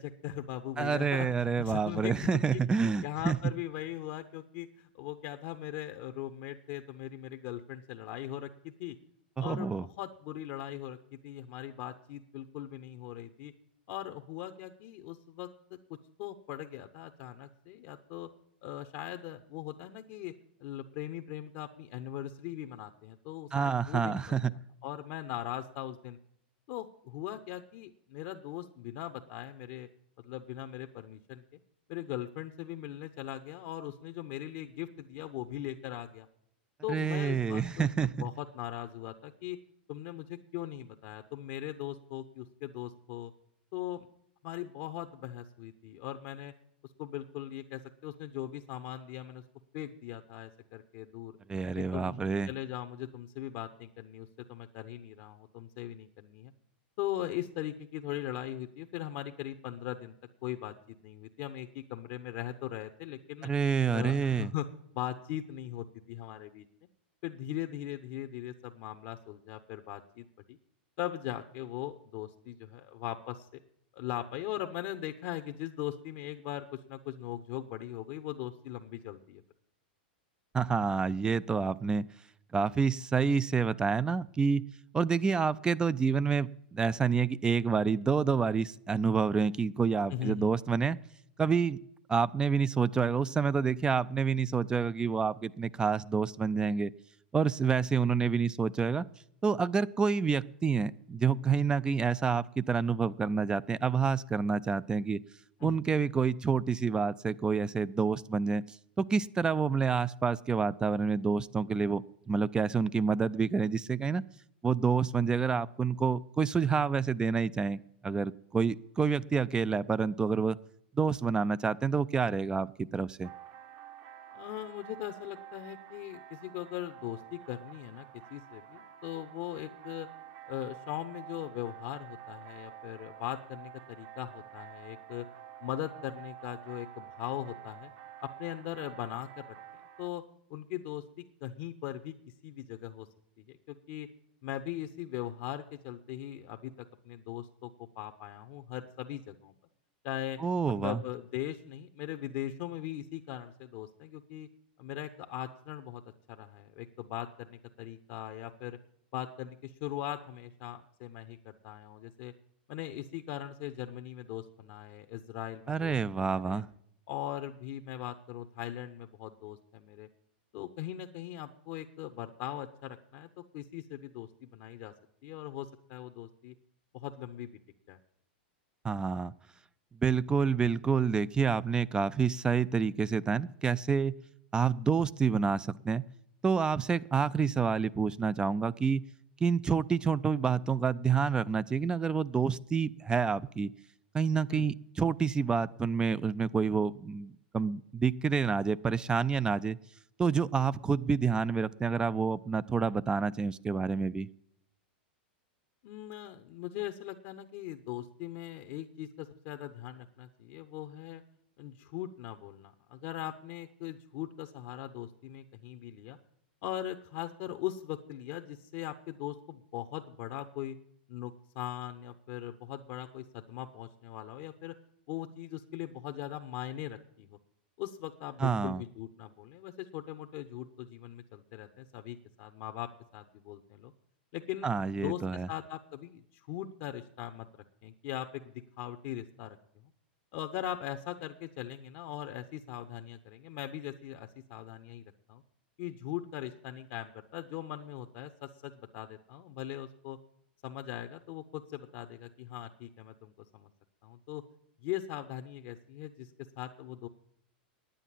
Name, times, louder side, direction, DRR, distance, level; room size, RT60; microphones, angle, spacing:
voice 1, 0.0-9.0 9.4-11.0 11.2-13.5 13.9-15.5 16.2-18.3 18.6-20.3 20.6-26.2 26.7-29.9 30.2-31.4 31.9-36.3 36.8-37.9 38.2-39.6 39.9-43.3 43.7-44.1 44.4-46.5 47.0-49.4 49.7-51.4 51.7-56.5 57.0-60.1 60.4-60.7 61.0-63.5 63.9-64.7 64.9-66.6 67.2-70.6 71.0-73.6 73.9-79.4 90.1-90.5 105.6-105.8 124.3-130.1 130.5-135.3 135.6-137.9 138.2-139.5 140.0-140.2 140.5-143.1 143.5-144.1 144.4-149.5 150.0-150.4 150.8-154.5 154.8-156.0 156.3-158.8 159.1-162.3 162.7-166.6 167.1-170.1 170.5-174.9 175.2-176.5 176.9-177.5 177.9-178.0 194.5-194.7 205.8-211.2 211.6-216.2 216.6-220.8 221.1-224.8 225.1-227.4 227.8-233.9 234.3-234.7 235.0-237.5 237.8-238.4 238.8-239.6 240.3-245.4 245.8-250.2 250.6-253.7 254.0-254.4 254.8-257.1, left 13 dB, 55° left, 8 dB, 0.8 m, -40 dB
voice 2, 0.8-3.4 9.4-9.9 23.5-24.5 36.9-38.3 51.5-52.5 63.4-64.5 80.5-82.1 82.5-84.6 84.9-91.0 91.4-91.8 92.1-96.9 97.3-99.0 99.4-105.2 105.6-108.6 109.0-112.0 112.3-114.2 114.6-120.6 120.9-123.3 150.4-151.0 165.7-166.7 178.8-179.3 180.0-184.1 184.5-186.0 186.4-189.0 189.4-193.7 194.1-199.8 200.2-204.3 228.4-228.8 234.6-235.5, right 5 dB, 15° right, 18 dB, 0.4 m, -28 dB
sound 1, 123.2-140.1, right 10 dB, 55° right, 1.3 m, -50 dB
10.0 x 9.1 x 7.4 m, 0.74 s
hypercardioid pair, 115°, 6 cm